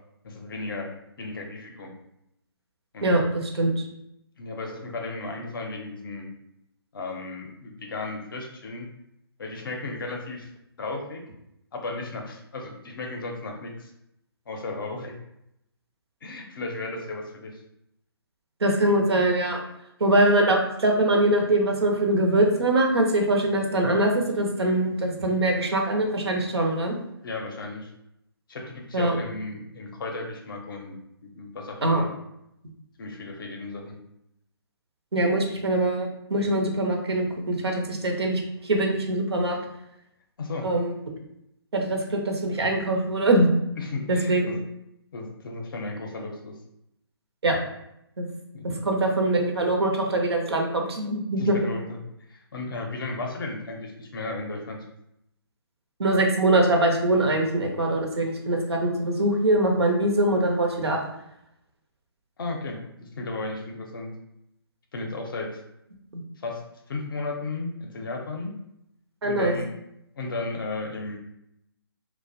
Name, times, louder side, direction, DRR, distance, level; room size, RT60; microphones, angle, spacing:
voice 1, 0.2-0.9 1.2-1.9 2.9-3.1 4.4-6.3 6.9-8.9 9.4-10.5 10.8-11.2 11.7-13.9 14.5-15.2 16.2-17.6 27.2-27.9 28.5-32.1 33.0-34.0 40.4-40.7 43.8-44.6 45.1-46.5 48.5-48.6 51.4-52.0 52.3-54.8 62.4-64.1 64.9-65.6 66.4-66.6 66.9-68.5 69.2-69.7 70.2-71.2, left 2 dB, 55° left, 1 dB, 0.5 m, -34 dB
voice 2, 3.0-3.7 18.6-19.6 20.0-26.9 28.9-29.2 31.8-32.0 35.1-39.6 40.6-40.9 41.7-43.5 44.1-44.5 47.4-47.6 48.2-48.3 48.6-51.6 56.0-61.0 69.2-69.5, right 1 dB, 80° right, 2 dB, 0.6 m, -23 dB
2.4 x 2.0 x 2.6 m, 0.80 s
figure-of-eight pair, 140°, 13 cm